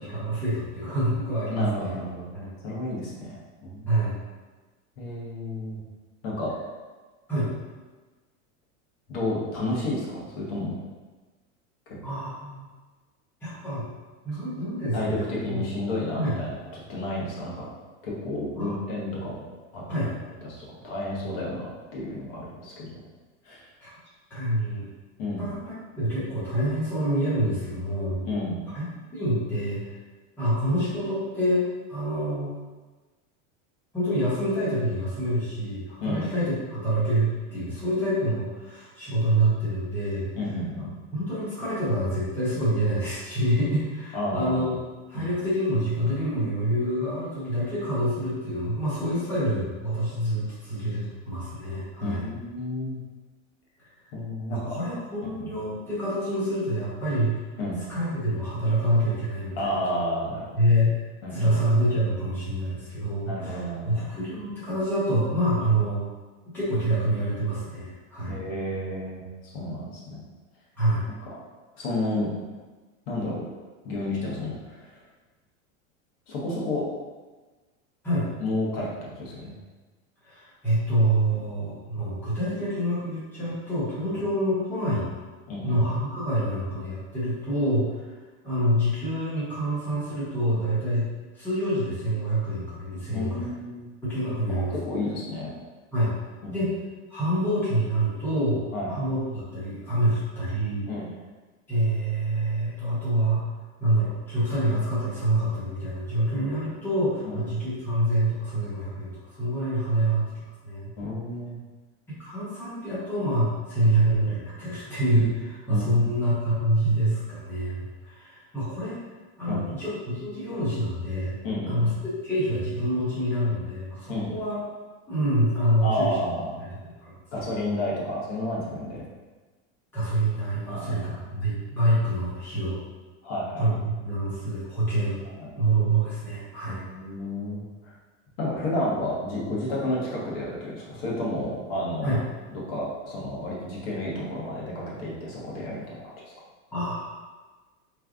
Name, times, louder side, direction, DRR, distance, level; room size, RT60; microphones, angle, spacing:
voice 1, 0.0-1.9 2.3-2.5 3.9-4.2 7.3-7.5 12.0-12.7 13.4-13.8 14.2-15.6 16.1-16.4 18.5-18.8 19.9-20.1 23.8-23.9 24.3-24.8 25.4-28.3 28.7-28.9 29.1-29.9 30.4-31.6 31.9-32.6 33.9-40.3 41.1-44.8 45.1-52.2 54.5-57.4 57.9-59.8 60.6-60.9 61.3-66.1 66.5-68.4 70.8-71.0 78.0-78.2 80.2-85.1 85.6-87.9 88.4-91.1 91.3-93.5 94.0-94.7 95.9-96.1 96.5-96.7 97.1-98.6 98.9-100.9 101.7-103.4 103.8-110.3 110.6-110.9 112.2-119.0 119.4-121.3 121.7-121.9 122.2-124.5 125.1-126.2 126.8-127.1 129.9-132.8 133.6-135.2 135.5-136.8 142.0-142.2 146.7-147.1, right 1 dB, 5° left, -10 dB, 1.0 m, -26 dB
voice 2, 1.5-2.3 2.6-3.9 5.0-5.8 6.2-6.5 9.1-10.7 14.9-16.6 16.9-17.7 18.0-19.3 19.7-20.0 20.4-22.9 23.4-23.7 25.2-25.5 28.2-28.6 36.0-36.3 40.4-40.9 44.1-44.7 45.1-45.3 52.0-53.0 54.1-54.8 55.4-55.5 57.6-57.8 59.6-60.6 61.2-61.6 63.2-64.1 65.6-65.7 68.2-69.2 69.5-70.2 71.7-72.3 73.1-73.4 73.8-74.9 76.3-76.8 78.4-79.6 81.3-81.4 84.1-84.2 85.5-85.8 93.1-93.9 94.5-95.5 96.4-96.5 98.7-98.9 100.1-100.2 100.9-101.1 107.2-107.4 111.0-111.6 115.7-116.1 119.5-119.6 121.4-121.9 124.1-124.3 125.8-126.6 127.3-129.0 130.7-131.4 133.2-133.7 135.4-135.6 136.7-137.9 138.4-142.2 142.5-146.3, left 1 dB, 50° left, -4 dB, 1.3 m, -31 dB
4.7 x 3.2 x 2.5 m, 1.3 s
supercardioid pair, 170°, 37 cm